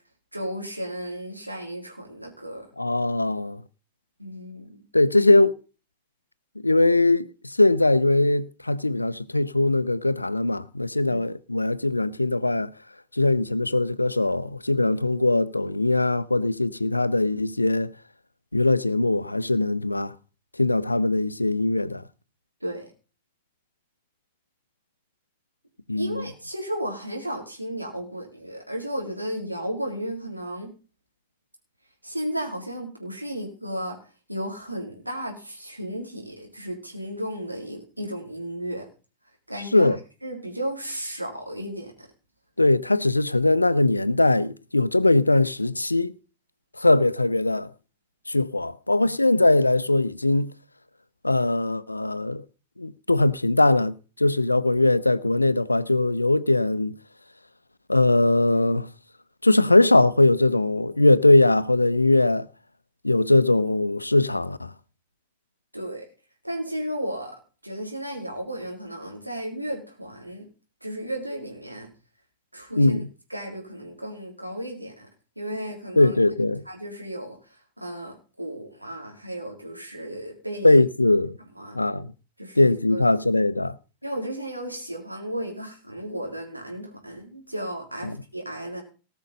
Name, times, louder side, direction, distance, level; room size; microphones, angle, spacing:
voice 1, 0.3-2.7 4.2-4.8 11.1-11.3 22.6-22.9 25.9-30.7 32.0-34.0 34.3-38.9 39.5-39.9 40.2-42.1 65.7-66.1 66.4-70.5 70.8-71.9 72.5-73.0 73.3-75.1 75.4-76.2 76.7-80.8 81.6-81.8 82.4-83.1 84.0-88.8, right 1 dB, 85° right, 3.4 m, -34 dB
voice 2, 2.8-3.6 4.9-5.5 6.6-12.7 13.1-17.9 18.5-20.1 20.6-22.0 25.9-26.2 39.7-40.0 42.6-46.1 46.8-47.7 48.3-50.5 51.2-52.4 52.8-56.9 57.9-58.9 59.4-62.5 63.0-64.7 72.7-73.1 76.0-76.6 80.6-81.4 81.7-82.1 82.6-83.8 88.0-88.2, left 2 dB, 85° left, 0.6 m, -21 dB
18.5 x 6.3 x 5.3 m
figure-of-eight pair, 90°, 0 cm